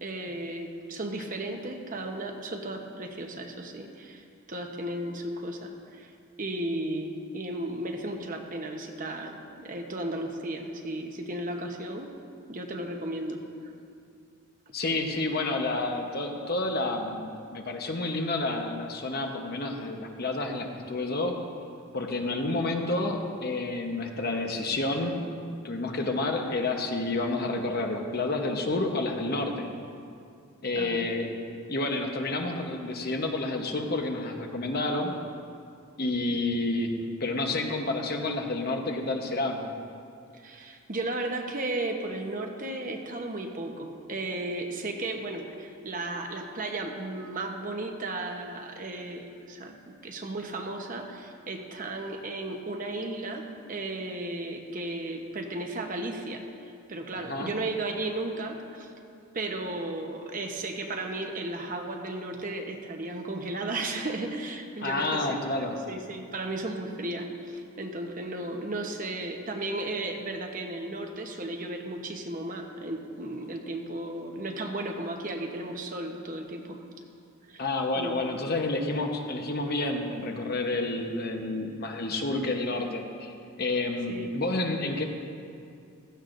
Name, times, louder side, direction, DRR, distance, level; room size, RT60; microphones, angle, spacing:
voice 1, 0.0-6.1 6.4-12.1 12.5-13.7 22.5-22.7 30.7-31.1 40.3-58.9 59.3-76.8 77.5-77.7 77.9-78.2 84.1-84.4, right 2 dB, 40° right, 3 dB, 1.0 m, -35 dB
voice 2, 14.7-21.4 21.9-25.2 25.6-29.7 30.6-31.3 31.7-35.1 36.0-36.9 37.2-39.7 57.1-57.5 64.8-65.8 77.6-85.0, left 2 dB, 45° left, 2 dB, 1.0 m, -29 dB
16.0 x 14.0 x 2.6 m, 2.5 s
head